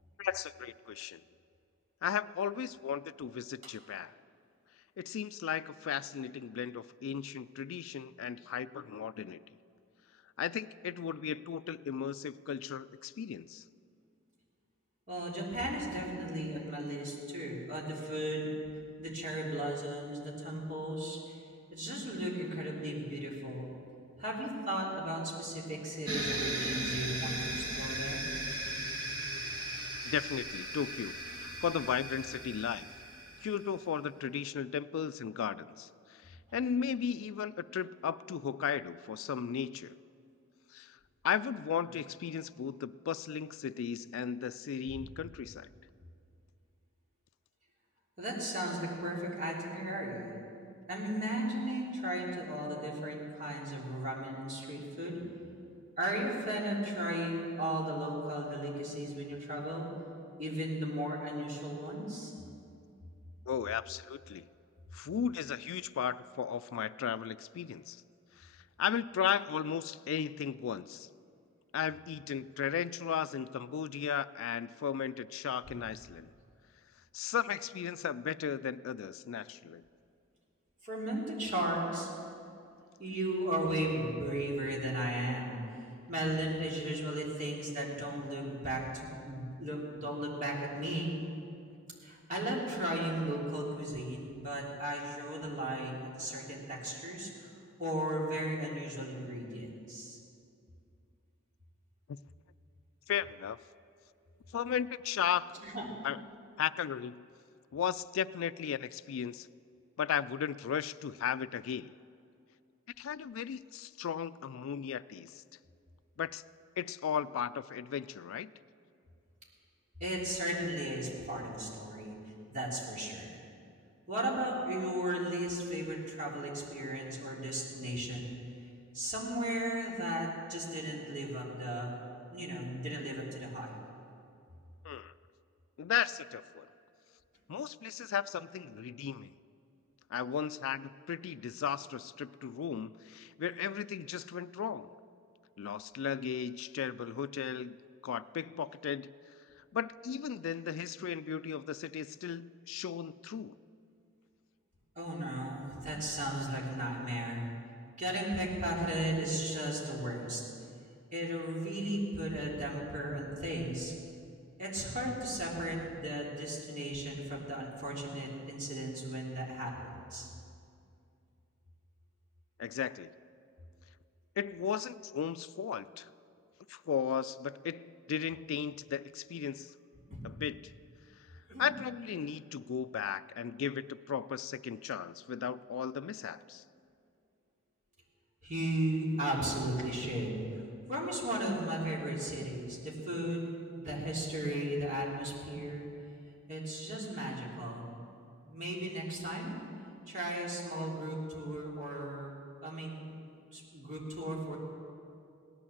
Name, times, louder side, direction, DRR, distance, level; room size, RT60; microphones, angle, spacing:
voice 1, 0.2-1.2 2.0-4.1 5.0-9.4 10.4-13.6 29.4-29.5 30.0-32.9 33.4-40.0 40.7-41.0 41.2-45.7 63.5-64.5 64.9-68.0 68.4-68.5 68.8-71.1 71.7-76.3 77.1-79.8 103.1-103.6 104.5-105.6 106.0-106.2 106.6-107.3 107.7-109.5 110.0-111.9 113.0-115.4 116.2-116.4 116.8-118.5 134.8-135.1 135.8-136.7 137.5-139.3 140.1-145.0 145.6-147.8 148.0-149.1 149.7-153.5 172.6-173.1 174.4-176.1 176.7-179.7 180.2-180.6 181.6-186.6, left 8 dB, 80° left, 16 dB, 0.3 m, -35 dB
voice 2, 15.1-18.5 19.0-21.4 21.7-23.7 24.2-28.2 44.9-45.0 48.2-50.3 50.9-55.2 56.0-59.9 60.4-62.3 80.8-82.1 83.0-85.6 86.1-91.1 92.0-97.5 97.8-100.2 105.6-105.9 120.0-122.1 122.5-123.4 124.1-128.4 128.9-131.9 132.3-133.7 154.9-157.5 158.0-160.4 161.1-163.9 164.6-170.3 180.1-180.2 181.5-181.7 188.4-190.4 190.9-193.4 193.8-195.8 196.5-197.9 198.4-199.6 200.1-202.3 202.6-203.1 203.5-204.6, right 1 dB, 40° right, -4 dB, 3.4 m, -36 dB
sound 1, 26.1-33.7, right 1 dB, 20° right, 1.5 m, -37 dB
17.5 x 11.0 x 7.3 m, 2.5 s
head